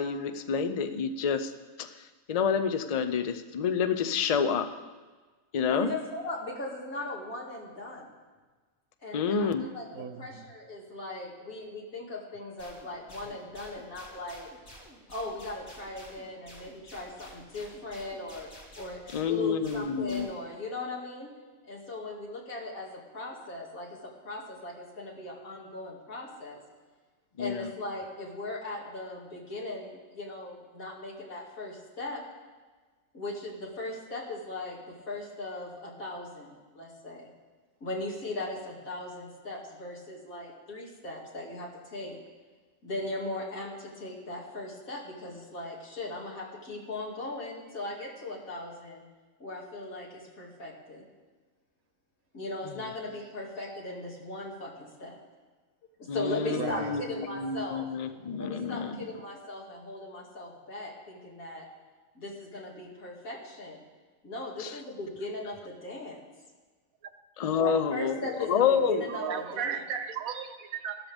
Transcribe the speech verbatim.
you've explained it. You just, you know what? Let me just go and do this. Maybe let me just show up. You You know? just show up because it's not a one and done. And and I feel Mm. like with pressure is like we we think of things of like one and done and not like, oh, we gotta try again and maybe try something different or or improve something, Mm. or you know what I mean? And so when we look at it as a process, like it's a process, like it's gonna be an ongoing process. And Yeah. it's like if we're at the beginning, you know, not making that first step, which is the first step is like the first of a thousand, let's say. When you see that it's a thousand steps versus like three steps that you have to take, then you're more apt to take that first step because it's like, shit, I'm gonna have to keep on going till I get to a thousand where I feel like it's perfected. You know, it's not gonna be perfected in this one fucking step. So let me stop Right. kidding myself. Let me stop kidding myself and holding myself back, thinking that this is gonna be perfection. No, this is the beginning of the dance. That first Oh. step is the Oh. beginning of the dance.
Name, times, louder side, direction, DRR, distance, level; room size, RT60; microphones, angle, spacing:
voice 1, 0.0-1.5 1.8-1.9 2.3-4.7 5.5-5.9 9.1-9.7 19.1-20.3 27.4-27.7 56.1-58.9 64.6-64.7 67.4-68.2 68.5-69.0, left 6 dB, 45° left, 9 dB, 0.5 m, -28 dB
voice 2, 5.7-8.1 9.0-9.9 10.2-14.5 15.1-18.5 18.8-21.3 21.7-26.6 27.4-32.2 33.1-37.3 37.8-42.2 42.8-49.0 49.4-51.1 52.3-55.2 56.0-57.9 58.4-61.7 62.1-63.8 64.2-66.2 67.6-69.8, left 2 dB, 90° left, -4 dB, 2.9 m, -38 dB
voice 3, 9.9-10.4 56.5-57.0 69.1-71.0, right 7 dB, 90° right, 7 dB, 1.3 m, -35 dB
sound 1, 12.6-20.4, equal, 65° left, 3.8 m, -51 dB
15.5 x 13.0 x 3.5 m, 1.4 s
omnidirectional pair, 1.4 m